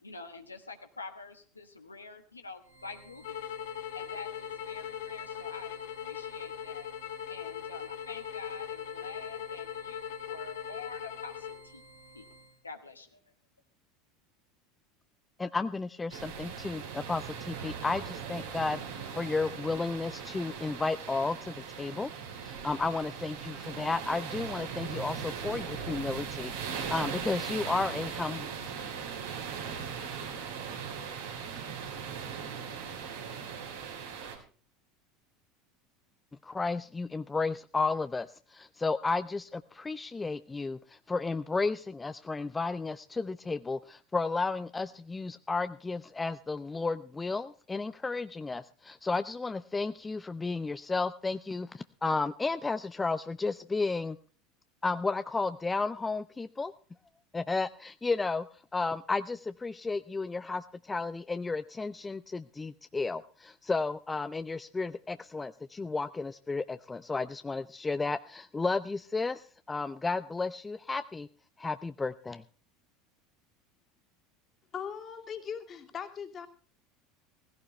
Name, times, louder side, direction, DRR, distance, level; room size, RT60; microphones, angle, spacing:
voice 1, 0.0-3.4 3.9-5.8 6.0-6.9 7.3-11.8 12.1-12.3 12.6-13.2, left 4 dB, 90° left, 6 dB, 1.2 m, -47 dB
sound 1, 2.6-12.6, right 2 dB, 85° right, 3.3 m, -55 dB
sound 2, 3.2-11.6, left 9 dB, 65° left, 1.3 m, -40 dB
voice 2, 15.4-22.1 22.4-28.5 36.4-54.2 54.8-56.7 57.3-58.5 58.7-71.3 71.6-72.4, left 3 dB, 15° left, 11 dB, 0.6 m, -33 dB
sound 3, 16.1-34.4, right 6 dB, 70° right, 3.5 m, -39 dB
voice 3, 74.7-76.5, left 7 dB, 35° left, 4 dB, 2.5 m, -39 dB
17.0 x 16.0 x 3.2 m, 0.42 s
figure-of-eight pair, 75°, 0 cm